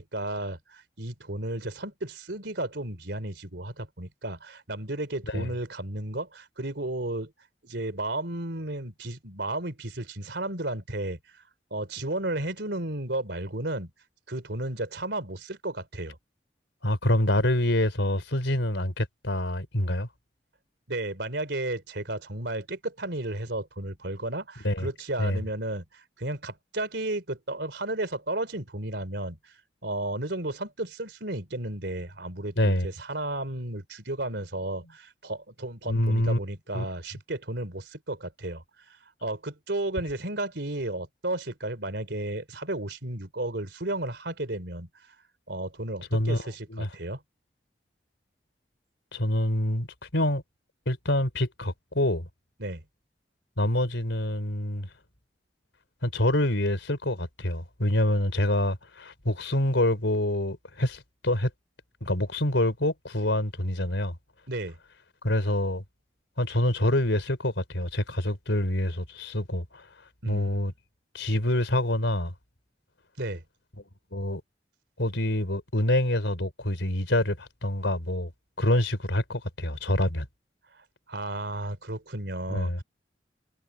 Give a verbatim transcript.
그러니까 이 돈을 이제 선뜻 쓰기가 좀 미안해지고 하다 보니까 남들에게 네. 돈을 갚는 거 그리고 이제 마음 빚, 마음의 빚을 진 사람들한테 어, 지원을 해주는 거 말고는 그 돈은 이제 차마 못 쓸 것 같아요. 아, 그럼 나를 위해서 쓰지는 않겠다인가요? 네, 만약에 제가 정말 깨끗한 일을 해서 돈을 벌거나 네, 그렇지 네. 않으면은 그냥 갑자기 그 떠- 하늘에서 떨어진 돈이라면 어, 어느 정도 선뜻 쓸 수는 있겠는데 아무래도 이제 네. 사람을 죽여가면서 버, 돈, 번 돈이다 음, 음, 보니까 쉽게 돈을 못 쓸 것 같아요. 어, 그쪽은 이제 생각이 어떠실까요? 만약에 사백오십육억을 수령을 하게 되면 어, 돈을 어떻게 저는, 쓰실 것 같아요? 저는 그냥 일단 빚 갚고 네. 나머지는 한 저를 위해 쓸 것 같아요. 왜냐면은 제가 목숨 걸고 했었던, 했, 그러니까 목숨 걸고 구한 돈이잖아요. 네. 그래서 한 저는 저를 위해 쓸 것 같아요. 제 가족들 위해서도 쓰고, 음, 뭐, 집을 사거나, 네. 뭐, 어디 뭐, 은행에서 놓고 이제 이자를 받던가, 뭐, 그런 식으로 할 것 같아요. 저라면. 아, 그렇군요. 네.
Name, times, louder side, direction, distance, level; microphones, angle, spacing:
voice 1, 0.0-7.3 7.6-11.2 11.7-13.9 14.3-16.1 20.9-29.4 29.8-39.0 39.2-44.9 45.5-47.2 52.6-52.8 64.5-64.8 70.2-70.5 73.2-73.4 81.1-82.8, right 1 dB, 75° right, 3.2 m, -33 dB
voice 2, 16.8-20.1 24.6-24.9 25.2-25.4 32.6-32.9 35.8-36.4 36.7-36.8 46.1-46.9 49.1-49.9 50.1-50.4 50.9-52.3 53.6-54.9 56.0-61.5 62.0-64.1 65.2-65.8 66.4-69.8 70.2-70.7 71.1-72.3 74.1-74.4 75.0-78.3 78.6-80.3 82.5-82.8, left 1 dB, 90° left, 4.5 m, -26 dB
head